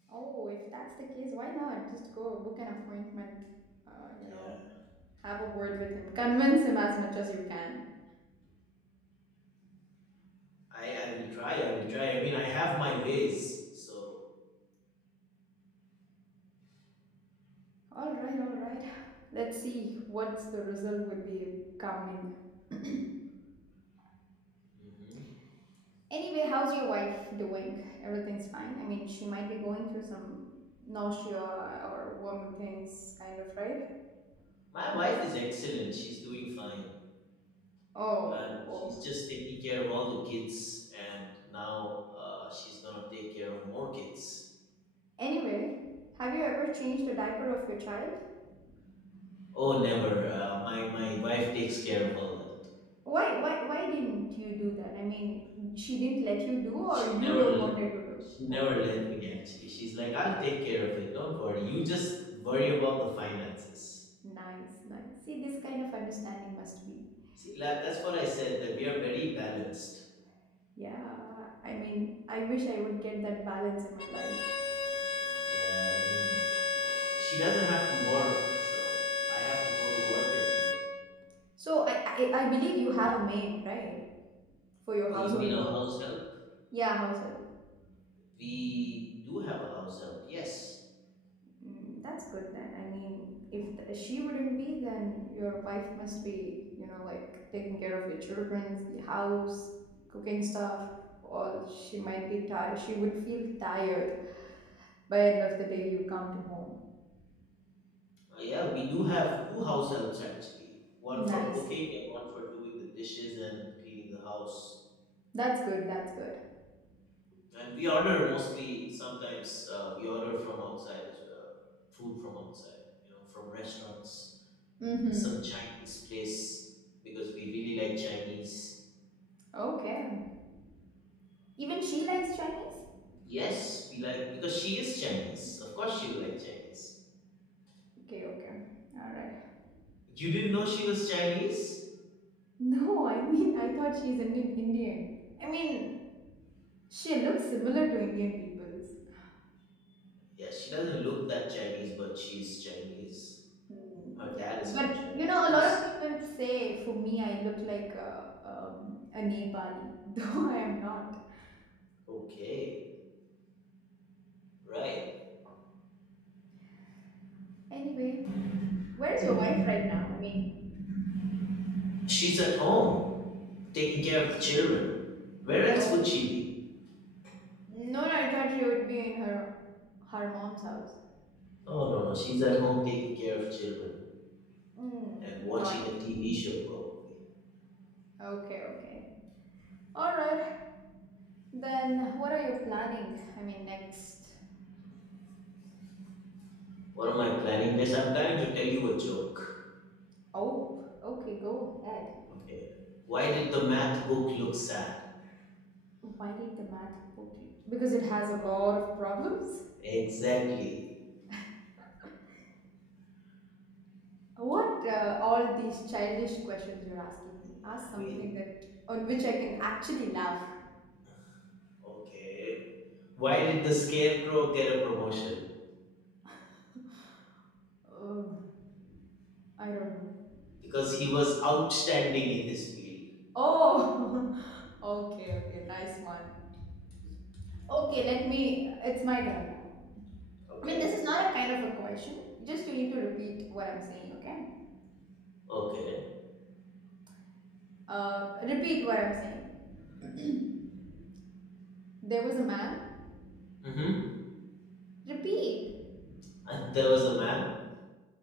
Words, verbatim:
Oh, if that's the case, why not? Just go book an appointment, uh, you know, have a word with him, convince him as much as you can. I, I will try. I will try. I mean, I have my ways. So, All right, all right. Let's see what's the result would be coming. mhm. Anyway, how's your wife doing? Everything's fine. I mean, she might be going through some nausea or warming things, kind of, right? My wife is excellent. She's doing fine. And Oh, she's oh. just taking care of all the kids. And now uh, she's going to take care of more kids. Anyway, have you ever changed the diaper of your child? Oh, never. Uh, my, my wife takes care of all that. Why, why, why didn't you do that? I mean, she didn't let you do, or She you never, don't l- wanted to do? she never let me actually. She's like, I'll take care of it. Don't worry. You just worry about the finances. Nice, nice. See, this kind of understanding must be. See, la- that's what I said, that we are very balanced. Yeah, I mean, I wish I would get that balance in my life. Yeah, I mean, she doesn't have to work, so I have to go to work every day. So I, I, I believe you have a maid, right? For your Oh, you mean household a work. house help? Yeah, household. We do have a house help, yes. Mm, that's good then. I mean, if th- she wouldn't be, then your wife must be, you know, like taking care of your children, the house, cooking stuff. Or she might be tired. She would feel tired by end of the day you come to home. Uh, yeah, we do have two house helps actually. One for Nice. cooking and one for doing the dishes and cleaning the house. That's good. That's good. And we order mostly, sometimes uh, we order from outside as well. Food from outside, you know, from restaurants, some Mm-hmm. Chinese place, because we really like Chinese. Okay. Even she likes Chinese? Yes, we like, because she is Chinese. Of course, she will like Chinese. Okay, okay. All right. You didn't know she was Chinese? No, I mean, I thought she's Indian. Indian. I mean, she looks similar to Indian people's. Yeah, she doesn't look that Chinese, but she's Chinese. Mm, Her yeah, dad is from but you China. know, a lot of She's people say for me I look like a, um, a Nepali, though I am not. okay, right. Anyway, where's your wife right now? I mean, She's at home taking care of the children. Where else would oh, she be? no, no, I thought she would be in her her mom's house. Oh no, no, she's at home taking care of children and Mm, watching got a it. T V show probably. Okay, okay. All right. Then, what are you planning? I mean, next. What am I planning next? I'm planning to tell you a joke. Oh, okay, go ahead. Okay. Why did the math book look sad? Why did the math book? Because it has a lot of problems. Exactly. What uh, all these childish questions you're asking me? Ask I mean, something that on which I can actually laugh. okay. Why did the scarecrow get a promotion? Oh, I don't know. Because he was outstanding in his field. Oh, okay, okay, nice one. Okay, let me. It's my turn now. I mean, Okay. this is not a kind of a question. Just you need to repeat what I'm saying. Okay. Okay. Uh, repeat what I'm saying. There was a man. Mm-hmm. Repeat. And there was a man.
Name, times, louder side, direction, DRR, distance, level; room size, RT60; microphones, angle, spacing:
voice 1, 0.1-3.4 3.9-4.6 5.2-7.8 17.9-22.4 22.7-23.1 25.2-25.3 26.1-30.4 30.8-32.9 33.2-33.9 37.9-38.9 45.2-45.8 46.1-48.2 53.1-59.0 64.2-67.0 70.8-74.4 81.6-84.0 84.9-85.7 86.7-87.4 91.6-97.2 97.5-99.7 100.1-100.9 101.3-106.7 111.1-111.5 115.3-116.3 124.8-125.5 129.5-130.2 131.6-132.7 138.1-138.6 138.9-139.4 142.6-145.1 145.4-146.0 146.9-148.8 149.1-149.3 153.7-161.6 165.4-165.5 167.7-168.3 169.0-170.4 175.7-175.9 177.7-179.5 180.1-180.9 184.8-185.8 188.2-189.0 189.9-190.6 191.5-194.4 200.3-202.1 206.0-206.9 207.2-207.3 207.7-209.6 211.3-211.5 212.0-212.5 214.4-218.4 218.9-220.5 226.2-227.2 227.9-228.5 229.6-230.1 233.3-236.3 237.7-239.6 240.6-244.5 247.9-249.4 250.0-250.4 252.0-252.8 255.0-255.6, right 2 dB, 25° right, -1 dB, 0.7 m, -34 dB
voice 2, 4.3-4.6 10.7-14.1 24.8-25.2 34.7-36.9 38.2-38.6 38.8-44.4 49.5-52.5 56.9-57.7 58.2-64.0 67.4-69.9 75.5-76.4 77.2-79.0 79.3-80.8 85.1-86.1 88.4-90.7 108.3-110.7 111.0-114.7 117.5-121.5 122.0-122.8 123.1-124.3 125.1-126.6 127.0-128.7 133.2-136.9 140.2-141.8 150.4-153.3 154.2-154.7 155.0-155.1 155.5-155.7 162.1-162.7 164.7-165.0 168.2-169.7 170.2-174.9 175.4-176.4 177.2-177.4 181.6-183.9 185.2-186.9 196.6-199.6 202.4-202.6 203.1-204.9 209.8-210.8 217.6-218.2 221.8-222.6 223.1-225.5 230.6-233.0 235.3-235.4 240.4-240.8 245.5-246.0 249.5-250.0 252.9-253.1 253.6-254.0 255.9-257.5, left 1 dB, 80° left, -5 dB, 1.4 m, -33 dB
Bowed string instrument, 74.0-80.8, left 5 dB, 30° left, 0.3 m, -32 dB
3.5 x 3.3 x 2.5 m, 1.2 s
cardioid pair, 110°, 17 cm